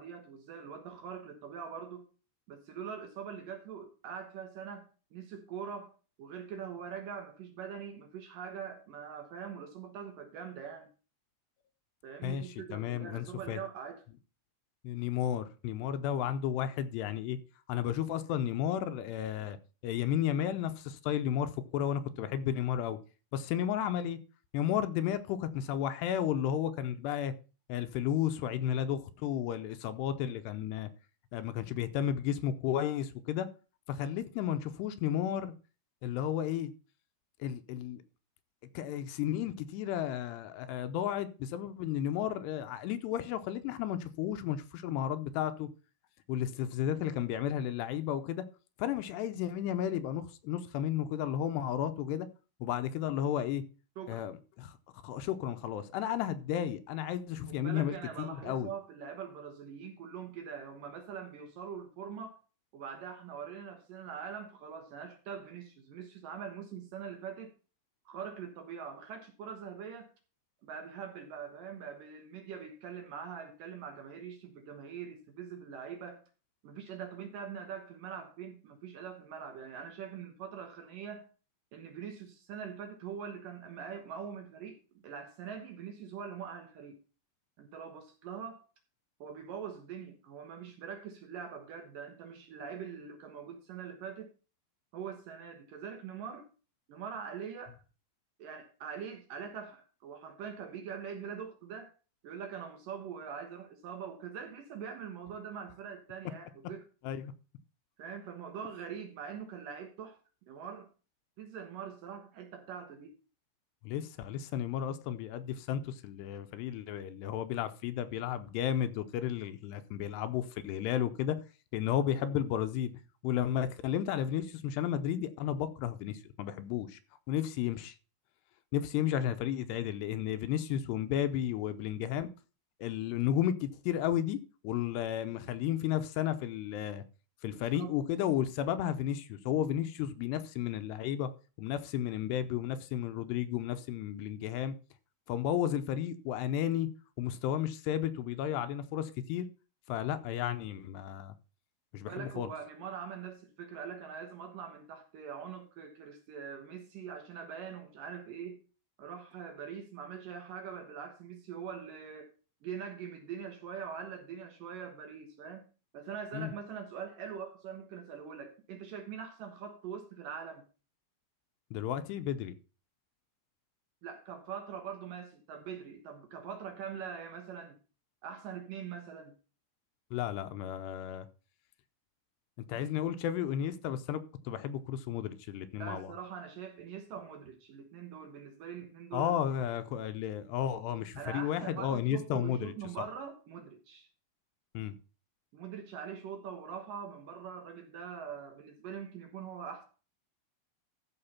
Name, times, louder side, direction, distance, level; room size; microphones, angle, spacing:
voice 1, 0.0-2.1 2.5-5.9 6.2-10.9 12.0-14.0 54.0-54.3 57.5-62.4 62.7-67.5 68.1-70.1 70.6-76.2 76.6-81.3 81.7-87.0 87.6-88.6 89.2-94.3 94.9-96.5 96.9-97.8 98.4-101.9 102.2-106.9 108.0-110.2 110.5-110.9 111.4-113.1 137.5-137.9 152.0-158.6 159.0-162.3 162.6-165.7 165.9-170.6 174.0-177.8 178.2-179.4 185.7-189.5 191.2-194.1 195.5-199.8, right 7 dB, 65° right, 2.5 m, -43 dB
voice 2, 12.2-13.6 14.8-17.4 17.7-19.6 19.8-23.0 23.3-24.2 24.5-27.3 27.7-30.9 31.3-33.5 33.9-35.5 36.0-36.7 37.4-38.0 38.7-45.7 46.3-48.4 48.8-52.3 52.6-53.6 54.1-54.8 55.0-58.7 107.0-107.3 113.8-121.4 121.7-122.9 123.2-127.0 127.3-128.0 128.7-132.3 132.8-134.4 134.6-137.0 137.4-141.3 141.6-144.7 145.3-146.9 147.2-149.5 149.9-151.3 151.9-152.5 166.3-166.5 171.7-172.5 180.1-181.3 182.7-186.1 189.1-192.7 194.7-194.9, left 10 dB, 80° left, 2.8 m, -33 dB
13.5 x 4.7 x 5.7 m
omnidirectional pair, 4.9 m